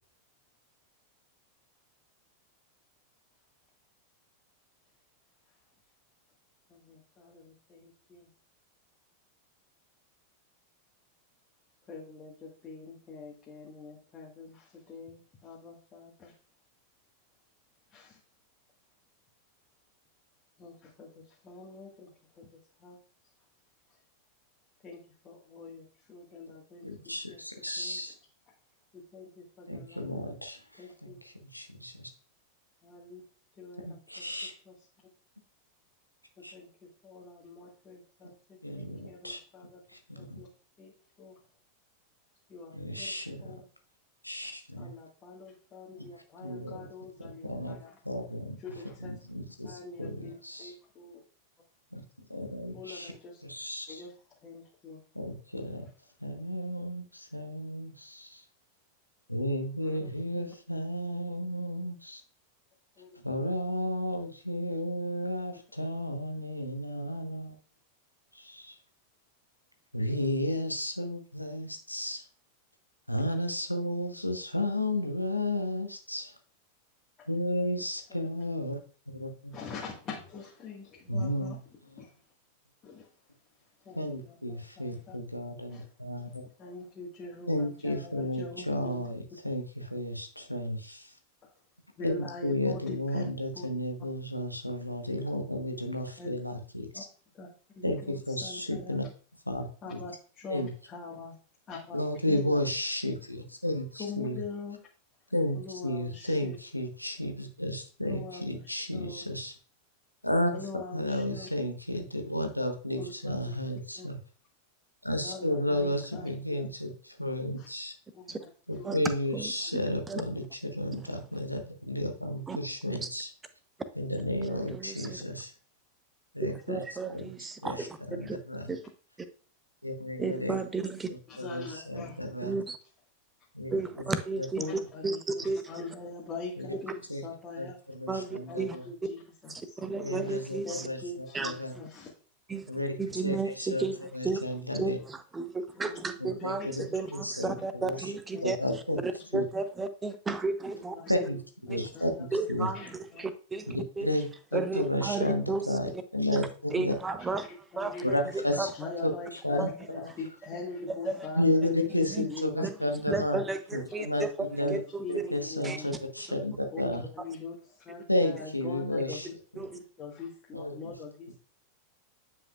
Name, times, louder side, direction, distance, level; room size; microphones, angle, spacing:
voice 1, 6.7-8.3 11.9-16.3 17.9-18.2 20.6-22.5 22.8-23.0 24.8-28.0 28.9-30.4 30.7-31.2 32.8-33.2 33.6-33.9 34.2-34.3 34.6-34.8 36.4-39.8 40.1-40.5 40.8-40.9 41.2-41.4 42.5-43.1 43.4-43.7 44.8-48.0 48.6-49.1 49.6-51.2 52.7-53.4 53.9-54.1 54.4-55.0 59.8-60.5 63.0-63.1 65.5-65.6 77.8-78.5 79.5-81.6 82.0-82.1 82.8-83.1 83.8-85.2 85.7-85.9 86.6-89.1 91.4-91.5 92.0-93.3 93.5-93.7 96.2-96.3 96.9-97.0 97.3-97.5 97.7-99.0 99.8-101.3 101.7-102.0 102.3-102.7 104.0-104.8 105.5-106.5 108.1-109.2 110.5-111.5 113.0-113.5 114.0-114.1 115.2-116.6 117.6-117.7 118.1-118.5 118.7-119.0 119.7-119.9 131.3-132.3 133.7-133.8 134.6-135.2 135.7-137.8 138.1-139.8 140.6-142.1 145.7-146.0 146.6-147.0 148.3-149.4 150.7-151.4 151.7-152.3 152.7-153.2 154.5-154.7 157.7-158.0 158.5-161.7 162.3-162.9 163.3-163.4 164.6-165.9 166.7-169.3 169.7-171.4, left 4 dB, 25° left, 1.7 m, -44 dB
voice 2, 26.8-28.1 29.7-30.6 31.2-32.1 33.8-34.5 36.4-36.5 38.6-39.4 40.1-40.4 42.7-43.4 44.2-44.9 46.4-46.8 47.4-47.8 48.0-48.6 49.0-50.7 51.9-52.0 52.3-53.1 53.4-54.0 55.1-55.8 56.2-58.4 59.3-62.2 63.2-67.6 68.3-68.7 69.9-72.2 73.1-76.3 77.3-78.8 79.1-79.5 81.1-81.5 84.0-86.3 87.5-89.6 89.9-91.1 92.0-97.0 97.8-99.0 99.5-99.7 99.9-100.0 100.5-100.7 101.9-104.4 105.3-105.6 105.8-109.5 110.2-110.5 110.9-114.2 115.0-116.9 117.2-117.9 118.7-123.3 124.0-125.5 126.3-126.8 127.1-127.3 127.6-127.8 128.2-128.7 129.8-130.6 131.4-132.5 133.5-133.7 134.4-134.5 136.6-136.7 137.1-137.2 137.6-137.7 137.9-138.8 140.0-141.7 142.7-142.9 143.2-143.9 144.1-145.0 146.2-146.7 147.1-147.5 147.8-148.0 148.4-149.0 149.3-149.4 151.1-151.4 151.7-152.1 152.5-152.7 154.0-156.4 156.7-156.9 158.0-158.7 159.0-159.1 159.4-159.7 161.4-163.4 163.7-164.2 164.5-164.8 165.3-167.0 168.1-169.3 170.5-170.8, left 1 dB, 90° left, 1.1 m, -32 dB
voice 3, 119.3-120.2 121.0-121.1 122.5-122.6 123.0-123.1 124.4-125.2 126.4-128.4 128.7-128.9 130.2-131.1 132.4-132.8 133.7-134.6 135.0-135.6 138.1-138.8 139.5-140.9 141.3-141.5 142.5-142.7 143.0-144.5 144.8-151.1 151.7-151.9 152.3-154.1 154.5-156.0 156.3-157.5 157.8-158.7 159.6-159.7 161.0-161.3 161.6-162.3 162.6-162.7 163.1-165.0 165.6-165.8 166.2-166.3 169.6-169.7, right 3 dB, 15° right, 0.8 m, -34 dB
9.5 x 5.4 x 2.4 m
figure-of-eight pair, 90°, 0 cm